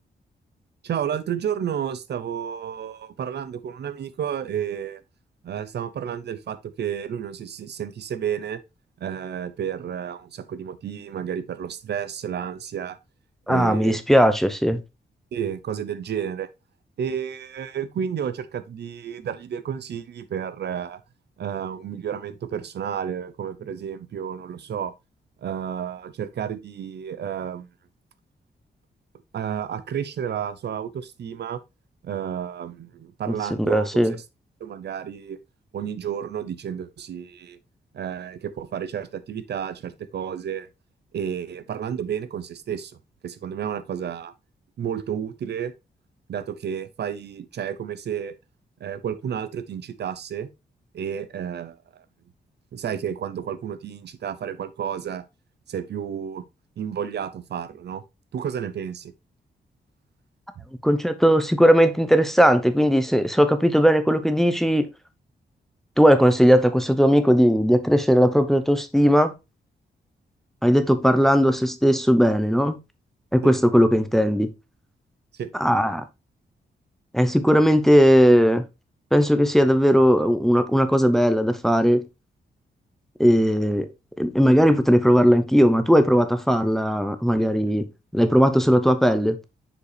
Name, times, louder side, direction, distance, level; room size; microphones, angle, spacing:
voice 1, 0.8-5.0 5.4-8.6 9.0-13.0 13.5-14.0 15.3-16.5 17.0-21.0 21.4-24.9 25.4-27.7 29.3-31.6 32.0-34.2 34.6-35.4 35.7-37.6 37.9-40.7 41.1-43.0 43.2-44.3 44.8-45.7 46.3-48.3 48.8-50.5 50.9-52.0 52.7-55.2 55.7-56.4 56.8-58.0 58.3-59.1 73.4-73.5 75.4-75.5, right 8 dB, 65° right, 0.7 m, -31 dB
voice 2, 13.5-14.8 33.3-33.4 33.7-34.1 60.8-64.9 66.0-69.3 70.6-72.8 73.3-74.5 75.5-76.0 77.1-78.6 79.1-82.0 83.2-83.9 84.2-87.9 88.1-89.4, equal, ahead, 0.6 m, -18 dB
6.8 x 4.9 x 3.3 m
wide cardioid pair, 145°, 19 cm